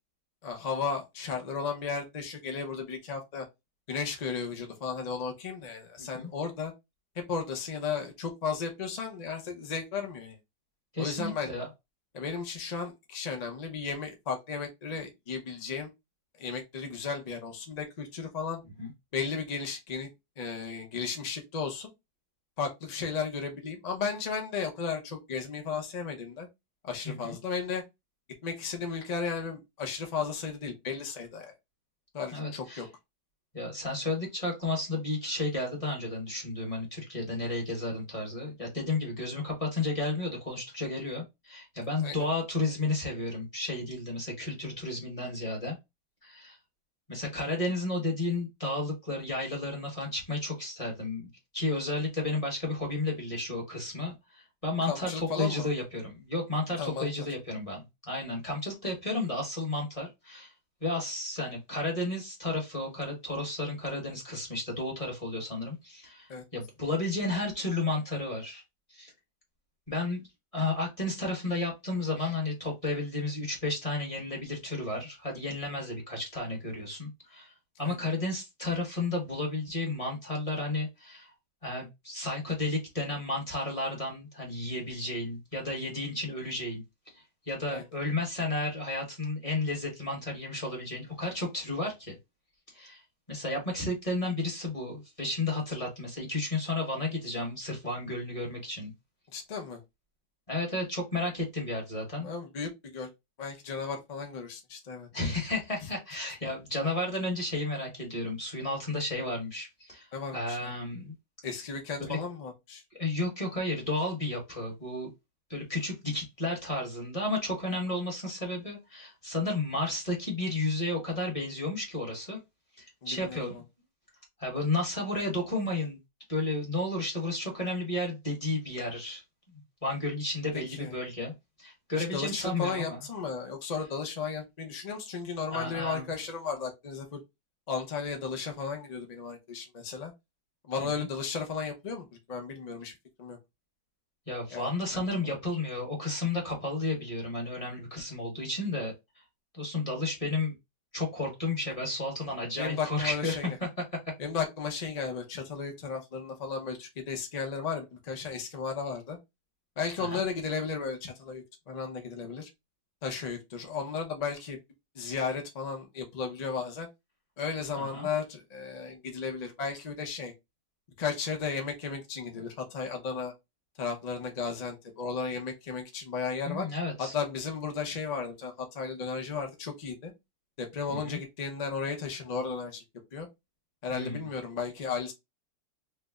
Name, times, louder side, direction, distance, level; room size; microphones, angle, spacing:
voice 1, 0.4-3.5 3.9-6.7 7.1-10.4 11.0-11.5 12.1-15.9 16.4-18.6 19.1-20.1 20.4-21.9 22.6-26.5 26.8-27.8 28.4-31.5 32.1-32.9 42.0-42.3 54.8-55.7 56.8-57.1 66.3-66.4 77.8-78.0 87.7-87.8 99.3-99.8 102.2-103.1 103.4-105.1 110.1-110.7 111.4-112.8 123.0-123.6 130.7-130.9 132.0-137.2 137.7-140.1 140.7-143.4 144.5-145.4 152.6-153.6 154.2-159.2 159.8-162.5 163.0-164.6 164.9-166.9 167.4-170.3 171.0-173.3 173.8-176.6 177.0-180.1 180.6-182.8 183.1-183.3 183.8-185.1, left 5 dB, 75° left, 0.3 m, -34 dB
voice 2, 6.0-6.3 10.9-11.7 18.8-18.9 27.0-27.4 32.3-32.9 33.5-45.8 46.2-46.6 47.1-60.5 60.8-68.6 68.9-69.1 69.9-70.2 70.5-77.5 77.8-81.3 81.6-86.8 87.1-92.2 92.7-93.0 93.3-98.9 100.5-102.3 105.1-111.1 112.0-112.2 112.9-115.1 115.5-122.4 122.8-123.6 124.4-126.0 126.3-129.2 129.8-131.3 131.6-133.0 135.5-136.0 140.8-141.1 144.3-148.9 149.5-150.5 150.9-153.5 160.0-160.2 167.8-168.1 176.4-177.1 180.9-181.2 183.9-184.3, left 2 dB, 25° left, 1.0 m, -32 dB
3.3 x 2.1 x 3.5 m
omnidirectional pair, 1.9 m